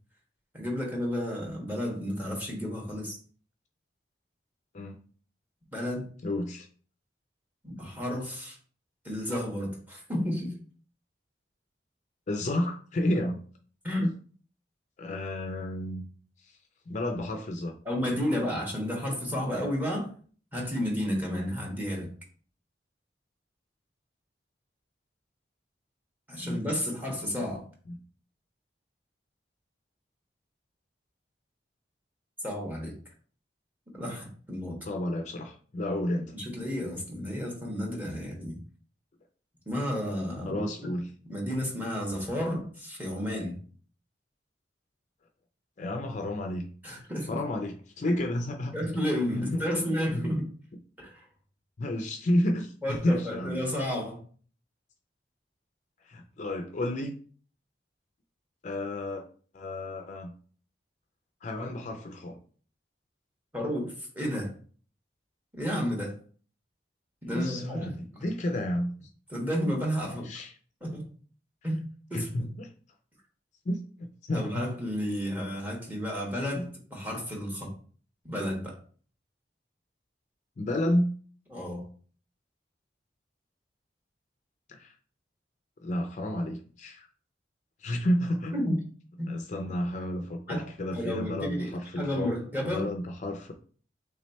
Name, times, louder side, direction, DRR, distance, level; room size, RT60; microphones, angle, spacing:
voice 1, 0.5-3.2 5.7-6.1 7.6-8.6 9.0-10.5 13.1-13.2 13.8-14.1 17.8-20.1 20.5-22.1 26.3-27.6 32.4-32.9 33.9-34.9 36.3-38.6 39.7-40.9 41.3-43.6 46.8-47.4 48.7-50.4 51.0-51.2 52.8-54.2 63.5-64.5 65.5-66.1 67.2-67.9 69.3-70.3 70.8-71.0 71.6-71.8 72.1-72.4 74.3-77.7 78.2-78.7 81.5-81.8 88.5-88.8 89.2-89.3 89.6-89.8 90.5-92.9, equal, 10° right, -1 dB, 1.3 m, -32 dB
voice 2, 6.2-6.7 12.3-13.4 14.0-14.1 15.0-16.0 16.4-16.5 16.9-17.7 26.4-26.6 27.9-28.0 34.9-36.3 40.5-41.1 45.8-46.7 47.3-49.0 49.3-49.6 50.1-50.3 51.8-53.6 56.1-57.1 58.6-59.2 59.5-60.3 61.4-62.4 67.3-67.9 68.2-68.9 70.2-70.5 72.1-72.7 73.7-74.6 76.6-76.7 80.6-81.1 84.7-84.9 85.8-87.1 87.8-88.8 89.3-92.3 92.7-93.5, left 1 dB, 45° left, 4 dB, 0.4 m, -31 dB
3.4 x 3.2 x 4.0 m, 0.44 s
head